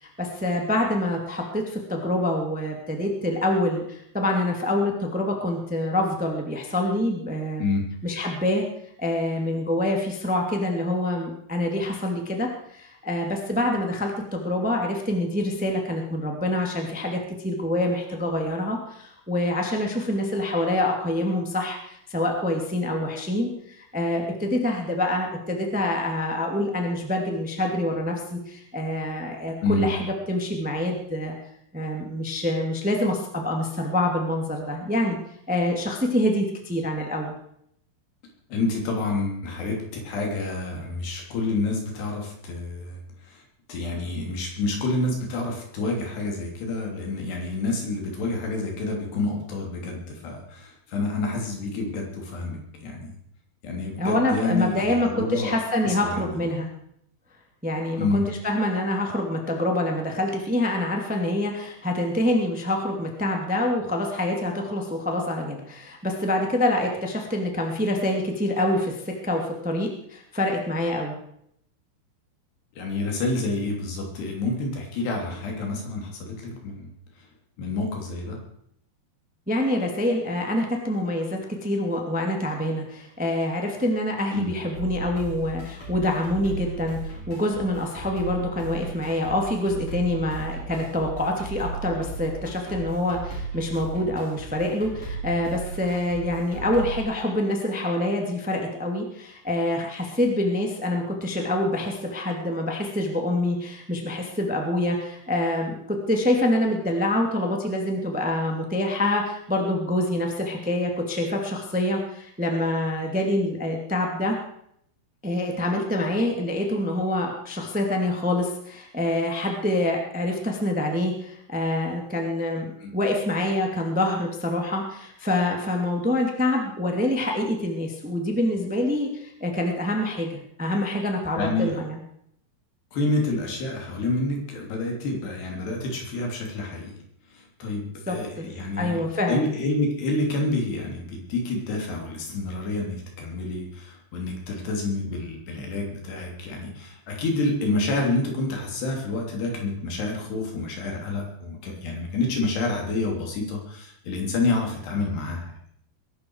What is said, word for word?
بس بعد ما اتحطيت في التجربة وابتديت الأول طبعًا أنا في أول التجربة كنت رافضة اللي بيحصل لي ب إمم. مش حاباه، آآ من جوايا في صراع كده اللي هو أنا ليه حصل لي كده؟ آآ بس بعد ما دخلت التجربة عرفت إن دي رسالة كانت من ربنا عشان في حاجات كتير جوايا محتاجة أغيّرها، وعشان أشوف الناس اللي حواليّا أقيّمهم صح سواء كويسين أو وحشين. آآ ابتديت أهدى بقى، ابتديت أ أقول أنا مش باجري مش هاجري ورا نفسي، آآ كل إمم. حاجة بتمشي بميعاد، آآ مش مش لازم أص أبقى مستربعة بالمنظر ده، يعني آآ شخصيتي هديت كتير عن الأول. أنتِ طبعًا حاربتِ حاجة مش كل الناس بتعرف ت ت يعني مش مش كل الناس بتعرف تواجه حاجة زي كده، لإن يعني الناس اللي بتواجه حاجة زي كده بيكونوا أبطال بجد، ف فأنا أنا حاسس بيكِ بجد وفاهمِك يعني، يعني هو بجد أنا يعني مبدئيًا ما كنتش تجربة حاسة إني صعبة هاخرج جدًا. منها. يعني ما إمم. كنتش فاهمة إن أنا هاخرج من التجربة لمّا دخلت فيها، أنا عارفة إن هي هتنتهي إني مش هاخرج من التعب ده وخلاص حياتي هتخلص وخلاص على كده. بس بعد كده لأ، اكتشفت إن كان في رسايل كتير أوي في السكة وفي الطريق فرقت معايا أوي. يعني رسايل زي إيه بالضبط؟ ممكن تحكي لي على حاجة مثلًا حصلت لِك من من موقف زي ده؟ يعني رسايل آآ أنا خدت مميزات كتير و وأنا تعبانة، آآ عرفت إن أنا أهلي إمم. بيحبوني أوي و ودعموني جدًا، وجزء من أصحابي برضه كان واقف معايا، آه في جزء تاني ما كانت توقعاتي فيه أكتر، بس اكتشفت إن هو مش موجود أو مش فارق له، آآ بس آه يعني أول حاجة حُب الناس اللي حواليّا دي فرقت أوي، آآ حسيت بالناس أنا ما كنتش الأول باحس بحد، ما باحسش بأمي، مش باحس بأبويا، آآ كنت شايفة إن أنا متدلعة وطلباتي لازم تبقى متاحة، برضه جوزي نفس الحكاية، كنت شايفاه بشخصية لمّا جالي ال التعب ده، آآ اتعاملت معاه لقيته إن هو شخصية تانية خالص، آآ حد عرفت أسند عليه، آآ كان إمم. واقف معايا، كان ضهر بصراحة، ف فموضوع التعب ورّى لي حقيقة الناس، ودي بالنسبة لي آآ كانت أهم حاجة، أهم حاجة أنا اتعرّضت يعني لها يعني. قيمة الأشياء حوالين منِّك بدأتِ ب يعني بدأتِ تشوفيها بشكل حقيقي. طيب آآ بالضبط، يعني أيوه إيه ال فعلًا. إيه اللي إيه اللي كان بي يعني بيدّيكِ الدافع والاستمرارية إنِّك تكمّلي وإنِّك تلتزمي بال بالعلاج بتاعِك؟ يعني أكيد ال المشاعر اللي أنتِ كنتِ حاسّاها في الوقت ده كانت مشاعر خوف ومشاعر قَلَق وما كان يعني ما كانتش مشاعر عادية وبسيطة الإنسان يعرف يتعامل معاها يعني.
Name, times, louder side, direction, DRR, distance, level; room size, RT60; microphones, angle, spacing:
voice 1, 0.0-7.6 8.0-8.7 9.0-31.4 31.7-35.2 35.5-37.3 54.0-56.7 57.6-71.1 79.5-114.3 115.2-132.0 138.1-138.5 138.8-139.4, left 1 dB, 5° right, 1 dB, 1.5 m, -26 dB
voice 2, 38.5-43.0 43.2-43.4 43.7-53.1 53.6-55.6 55.8-56.4 58.0-58.3 72.8-76.9 77.6-78.4 84.3-84.5 122.8-122.9 131.4-131.8 132.9-136.9 137.3-155.5, left 2 dB, 75° left, 1 dB, 5.2 m, -28 dB
sound 1, 84.7-97.0, right 3 dB, 40° left, 7.0 m, -36 dB
21.5 x 12.0 x 4.7 m, 0.71 s
omnidirectional pair, 4.8 m